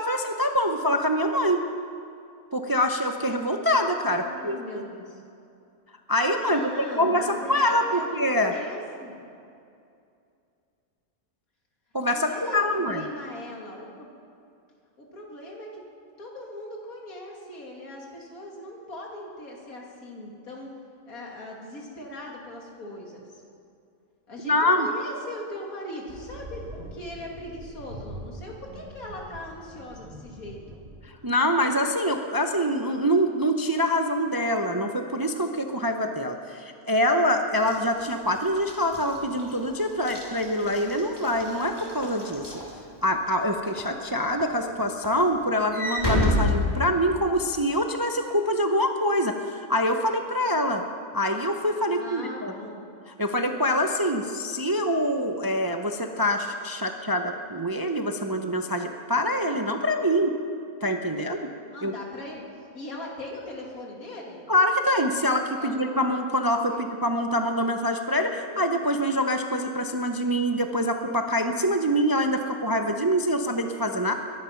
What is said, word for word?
Eu falei assim, tá bom, vou falar com a minha mãe. Porque eu achei, eu fiquei revoltada, cara. Aí, mãe, conversa com ela, porque... Conversa com ela, mãe. Ela. O problema é que todo mundo conhece ele. As pessoas não podem ter, ser assim, tão uh, uh, desesperadas pelas coisas. A gente não conhece o teu marido, sabe que ele é preguiçoso. Não sei por que, que ela tá ansiosa desse jeito. Não, mas assim, assim não, não, não tira a razão dela. Não foi por isso que eu fiquei com raiva dela. Ela, ela já tinha quatro dias que ela estava pedindo todo dia para ele ir lá e ele não vai. Não é por causa disso. A, a, eu fiquei chateada com a situação por ela vir mandar mensagem para mim como se eu tivesse culpa de alguma coisa. Aí eu falei para ela. Aí eu fui e falei com ela. Eu falei com ela assim, se o, é, você tá chateada com ele, você manda mensagem para ele, não para mim. Tá entendendo? Mandar eu... pra ele. E ela tem o telefone dele? Claro que tem. Se ela que pediu pra montar, quando ela foi pedir pra montar, mandou mensagem pra ele, aí depois vem jogar as coisas pra cima de mim, e depois a culpa cai em cima de mim, ela ainda fica com raiva de mim sem eu saber de fazer nada.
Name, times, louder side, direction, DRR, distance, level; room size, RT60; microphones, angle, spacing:
voice 1, 0.0-1.6 2.5-4.6 6.1-6.6 7.0-8.5 11.9-13.0 24.5-24.9 31.2-42.5 43.0-50.8 51.1-52.5 53.2-60.4 60.8-61.4 61.8-61.9 64.5-74.1, equal, 25° right, 5 dB, 0.5 m, -25 dB
voice 2, 4.1-5.2 6.4-9.3 12.0-14.1 15.0-15.8 16.2-20.7 21.1-23.2 24.3-30.8 51.9-52.8 57.0-57.2 61.0-61.2 61.6-64.5 65.6-65.8 66.7-66.8, left 1 dB, 80° left, -1 dB, 2.9 m, -40 dB
sound 1, 26.1-31.1, right 1 dB, 50° right, 3.2 m, -43 dB
Walk footsteps / Slam, 37.6-43.3 43.8-44.1 44.4-47.4, left 1 dB, 15° left, 2.9 m, -30 dB
22.0 x 11.0 x 5.8 m, 2.5 s
omnidirectional pair, 1.5 m